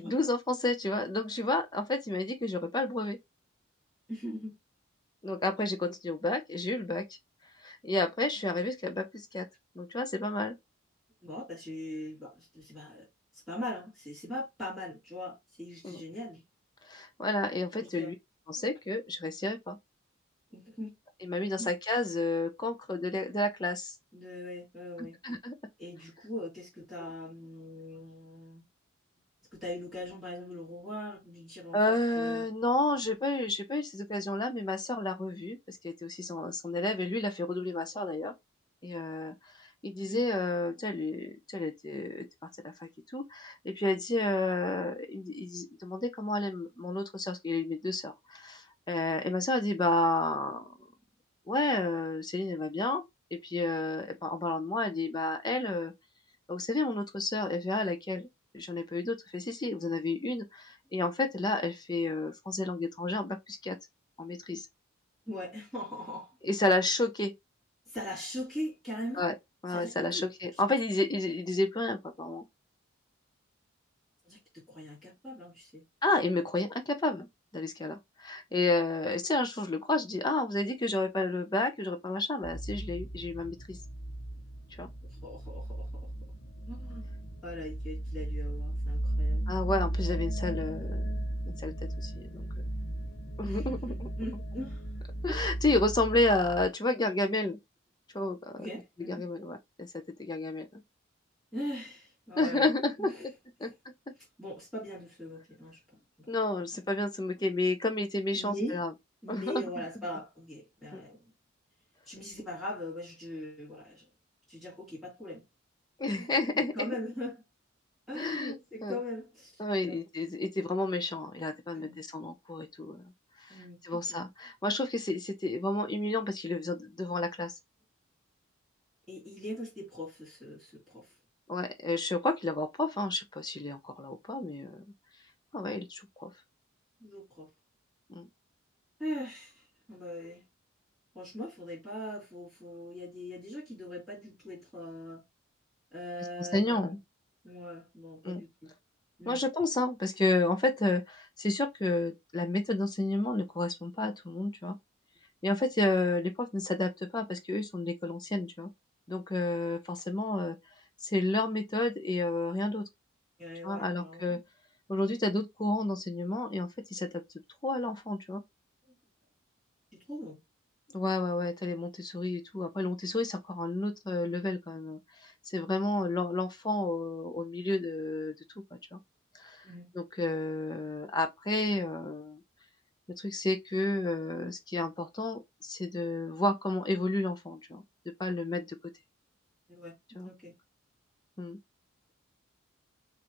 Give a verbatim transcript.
douze en français, tu vois? Donc tu vois, en fait, il m'a dit que j'aurais pas le brevet. Donc après j'ai continué au bac et j'ai eu le bac et après je suis arrivée jusqu'à bac plus quatre. Donc tu vois, c'est pas mal. Bon, bah, c'est bah, c'est c'est pas c'est pas mal, hein. C'est c'est pas pas mal, tu vois? C'est juste Mmh. génial. Voilà et en fait, lui, il pensait que je réussirais pas. Il m'a mis dans sa case, heu, cancre de la de la classe. De ouais, ouais, ouais et du coup, heu, qu'est-ce que tu as, mmh, est-ce que tu as eu l'occasion, par exemple, de le revoir, de lui dire, en fait, que Heu, non, j'ai pas eu j'ai pas eu ces occasions-là, mais ma sœur l'a revu parce qu'elle était aussi son son élève et lui, il a fait redoubler ma sœur d'ailleurs et heu, il disait, heu, tu sais, elle est tu sais, elle était elle était partie à la fac et tout et puis elle dit, heu, il il dis demandait comment allait m mon autre sœur, parce qu'il a eu mes deux sœurs, heu et ma sœur, elle dit: «Bah, ouais, heu, Céline, elle va bien» et puis, heu, elle par en parlant de moi, elle dit: «Bah, elle, heu, bah, vous savez mon autre sœur?» Elle fait: «Ah laquelle?» «J'en ai pas eu d'autres». Elle fait: «Si, si, vous en avez eu une» et en fait, là, elle fait, heu, français langue étrangère bac plus quatre en maîtrise. Ouais. Et ça l'a choqué. Ça l'a choqué, carrément? Ouais, ouais, Ça veut ouais, dire ça l'a que choqué. En fait, il disait il disait il disait plus rien quoi, apparemment. Ça veut dire qu'il te croyait incapable, hein, tu sais? Ah, il me croyait incapable d'aller jusqu'à là et heu, tu sais, un jour, je le croise, je dis: «Ah, vous avez dit que j'aurais pas le bac, que j'aurais pas machin?» «Bah si, je l'ai eu, j'ai eu ma maîtrise». Tu vois? Oh la gueule qu'il a dû avoir, c'est incroyable. Ah ouais, en plus, j'avais une sale, heu, une sale tête aussi donc heu tu sais, il ressemblait à tu vois Gargamel? Tu vois, heu, OK. Mmh mh. Gargamel, ouais et sa tête de Gargamel. Oh là là. Bon, c'est pas bien de se moquer, hein, je pense. Non, c'est pas bien de se moquer, mais comme il était méchant, c'est pas Mais grave. mais voilà, c'est pas grave, OK. Mmh. Ben, je me dis: «C'est pas grave», heu, bah, je te voilà, je je vais dire: «OK, pas de problème». Mais quand même, c'est Ouais. quand même Ah ouais, il était il était vraiment méchant, hein. Il arrêtait pas de me descendre en cours et tout, heu, Mmh, c'est pour OK. ça. Moi, je trouve que c'est c'était vraiment humiliant parce qu'il le faisait d devant la classe. Et il est resté prof, ce ce prof? Ouais, heu, je crois qu'il est encore prof, hein, je sais pas s'il est encore là ou pas, mais heu, ouais, ouais, il est toujours prof. Toujours prof. Mmh. Bah, ouais. Franchement, il faudrait pas faut faut il y a des il y a des gens qui devraient pas du tout être, heu Enseignant. heu, ouais, non, pas Mmh. du tout. Moi, Mmh. je pense, hein, parce qu'en fait, heu, c'est sûr que la méthode d'enseignement ne correspond pas à tout le monde, tu vois? Et en fait, heu, les profs ne s'adaptent pas parce qu'eux, ils sont de l'école ancienne, tu vois? Donc heu, forcément, heu, c'est leur méthode et heu, rien d'autre, tu Et vois? ouais, Alors bah, ouais. qu'aujourd'hui, tu as d'autres courants d'enseignement et en fait, ils s'adaptent trop à l'enfant, tu vois? Tu trouves? Ouais, ouais, ouais, tu as les Montessori et tout. Après le Montessori, c'est encore un autre, heu, level quand même, hein. C'est vraiment l'en l'enfant au au milieu de de tout quoi, tu vois? Mmh. Donc heu, après, heu, le truc c'est que, heu, ce qui est important, c'est de voir comment évolue l'enfant, tu vois? De pas le mettre de côté, Ouais, tu vois? OK. Mmh.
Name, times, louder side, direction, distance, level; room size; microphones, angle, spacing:
voice 1, 0.0-3.2 5.2-7.1 7.6-9.5 9.8-10.5 15.8-16.0 16.8-18.1 18.5-19.8 21.2-23.9 25.0-25.5 31.7-38.3 38.8-42.2 42.6-50.7 51.5-53.0 53.3-55.9 56.5-58.3 58.5-63.8 64.2-64.7 66.4-67.3 69.1-69.3 69.6-72.4 76.0-77.3 77.5-83.8 84.8-84.9 89.5-91.1 91.6-92.5 93.4-94.4 95.2-97.6 98.1-98.7 99.1-100.8 102.4-103.3 103.6-103.7 106.3-108.9 109.3-109.6 110.9-111.0 116.0-116.9 118.1-118.6 118.8-119.0 119.6-123.0 123.4-127.6 131.5-134.8 135.5-136.3 138.1-138.2 146.5-147.0 148.2-148.4 149.3-154.8 155.4-158.7 159.1-160.6 161.0-162.8 163.6-164.4 164.9-167.2 167.6-168.4 170.9-178.3 178.9-179.0 179.4-179.7 179.9-182.4 183.2-187.8 188.2-188.8 190.1-190.3 191.4-191.6, left 2 dB, 20° left, 0.6 m, -31 dB
voice 2, 4.1-4.5 11.2-13.1 13.5-16.4 18.0-18.1 20.5-20.9 21.6-21.7 24.1-25.1 25.8-28.6 29.5-32.5 40.0-40.2 65.3-66.4 67.9-69.2 69.7-70.3 70.5-70.6 74.2-75.8 85.2-86.1 86.7-87.1 87.4-89.5 93.4-94.8 95.3-95.6 98.6-99.3 101.5-102.7 103.0-103.3 103.6-103.7 104.4-106.3 108.4-108.8 109.2-111.2 112.1-114.0 114.5-115.4 116.1-117.4 118.1-120.0 121.7-122.0 123.5-124.2 129.1-131.1 137.0-137.5 139.0-139.6 139.9-140.4 141.1-145.2 145.9-147.0 147.4-148.7 149.2-149.4 163.4-164.4 170.1-170.4 179.6-179.9 189.7-190.5, left 1 dB, ahead, 3.2 m, -41 dB
sound 1, 82.4-96.7, right 1 dB, 55° left, 0.9 m, -36 dB
6.6 x 2.6 x 3.0 m
head